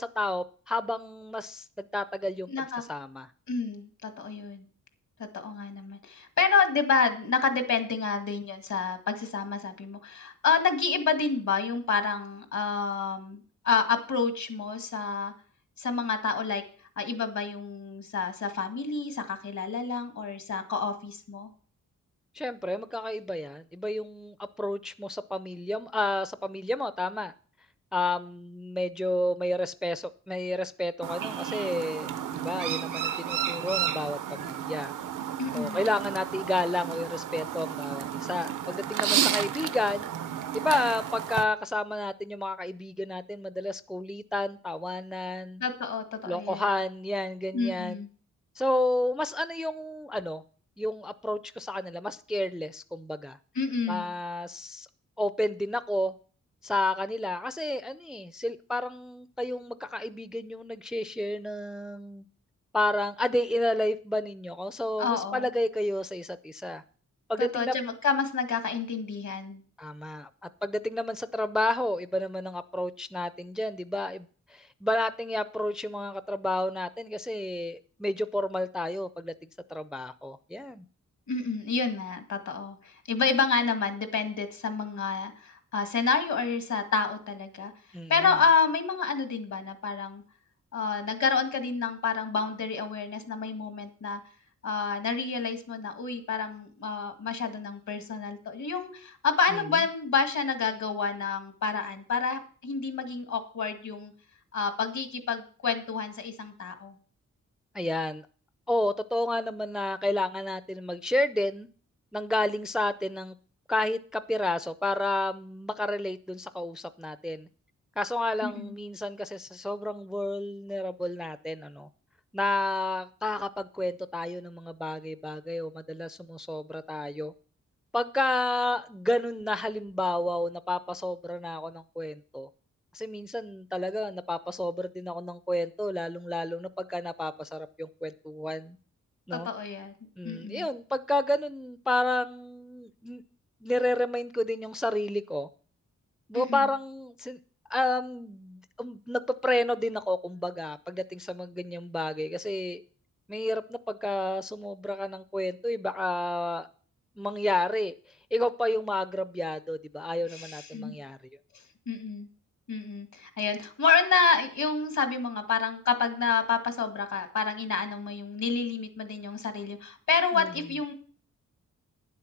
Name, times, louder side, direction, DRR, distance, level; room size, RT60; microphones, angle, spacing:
voice 1, 0.0-3.3 22.4-27.3 27.9-34.9 35.5-40.1 40.5-45.6 46.3-48.0 48.6-50.4 50.8-53.4 53.9-54.9 55.2-56.2 56.6-62.3 62.7-66.8 67.3-67.7 69.8-79.3 79.7-80.8 87.9-88.3 99.5-99.6 107.7-108.2 108.7-111.7 112.1-113.3 113.7-117.5 118.0-121.9 122.3-127.3 127.9-132.5 132.9-138.8 139.3-139.5 140.2-143.2 143.6-145.5 146.3-147.4 147.7-152.8 153.3-156.7 157.2-157.9 158.3-161.2 170.3-170.5, left 1 dB, ahead, 13 dB, 0.4 m, -31 dB
voice 2, 2.5-2.8 3.5-4.6 5.3-15.3 15.8-16.6 17.0-21.5 35.4-35.8 45.6-46.6 47.5-48.1 53.6-54.1 65.0-65.5 67.4-69.6 81.3-87.7 88.1-90.2 90.7-94.2 94.6-104.1 104.5-106.9 118.4-118.7 139.3-139.9 140.2-140.7 146.3-146.6 160.3-160.9 161.9-162.3 162.7-170.9, left 5 dB, 65° left, 7 dB, 1.9 m, -28 dB
Chirp tweet, 31.0-41.4, right 10 dB, 85° right, 0.7 m, -32 dB
10.5 x 7.6 x 5.9 m, 0.43 s
wide cardioid pair, 115°, 30 cm